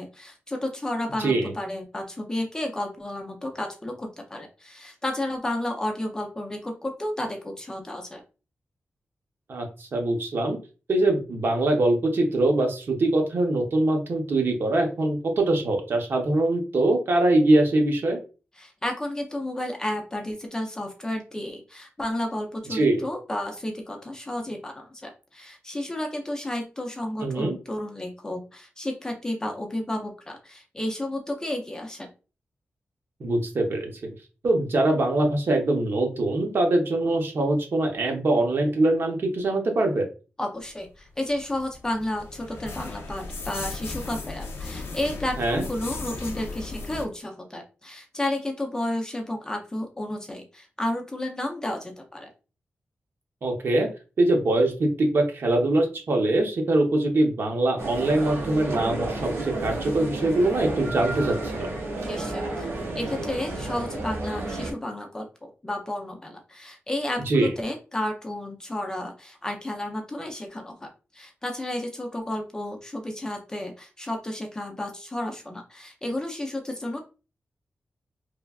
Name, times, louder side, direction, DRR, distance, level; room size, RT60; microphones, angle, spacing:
voice 1, 0.0-8.2 18.6-32.1 40.4-52.3 62.0-62.7 63.0-77.0, left 1 dB, 15° left, 2 dB, 0.4 m, -32 dB
voice 2, 1.2-1.5 9.5-10.6 10.9-18.2 22.7-23.0 27.2-27.6 33.2-34.1 34.4-40.1 45.4-45.6 53.4-53.9 54.2-61.7 67.3-67.5, right 2 dB, 60° right, 2 dB, 0.8 m, -23 dB
sound 1, 41.1-47.0, left 3 dB, 75° left, 0.6 m, -36 dB
sound 2, 57.8-64.7, right 2 dB, 75° right, 1.2 m, -31 dB
3.1 x 2.3 x 2.3 m, 0.33 s
wide cardioid pair, 145°, 4 cm